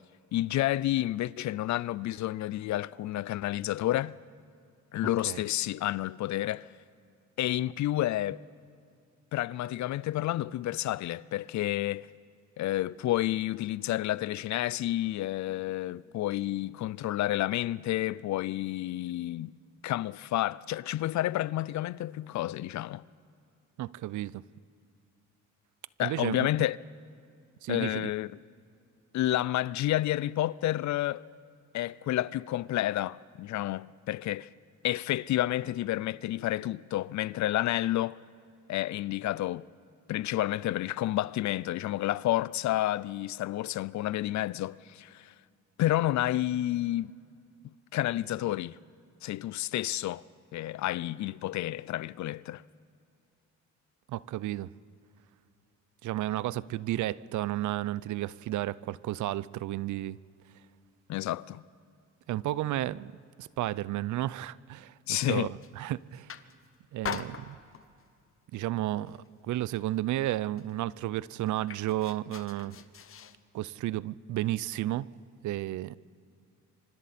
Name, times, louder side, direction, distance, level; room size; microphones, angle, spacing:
voice 1, 0.3-4.1 4.9-6.7 7.4-8.4 9.3-12.1 12.6-19.5 19.8-23.0 26.0-26.8 27.7-28.3 29.1-31.3 31.7-34.5 34.8-38.2 38.7-39.6 40.1-45.3 45.8-47.1 47.9-48.7 49.2-50.2 50.5-52.6 61.1-61.6 65.1-65.5, left 14 dB, 70° left, 0.5 m, -30 dB
voice 2, 23.8-24.4 26.0-26.5 27.6-28.1 54.1-54.7 56.0-60.2 62.3-63.1 63.4-66.3 66.9-67.6 68.5-69.2 69.4-72.8 73.5-75.1 75.4-76.0, right 15 dB, 75° right, 0.6 m, -32 dB
sound 1, 65.1-65.8 66.1-66.7 67.0-68.0 68.5-68.8 69.1-70.0 70.3-70.4 70.6-73.4, left 8 dB, 45° left, 1.0 m, -42 dB
26.0 x 25.0 x 4.3 m
cardioid pair, 90°, 30 cm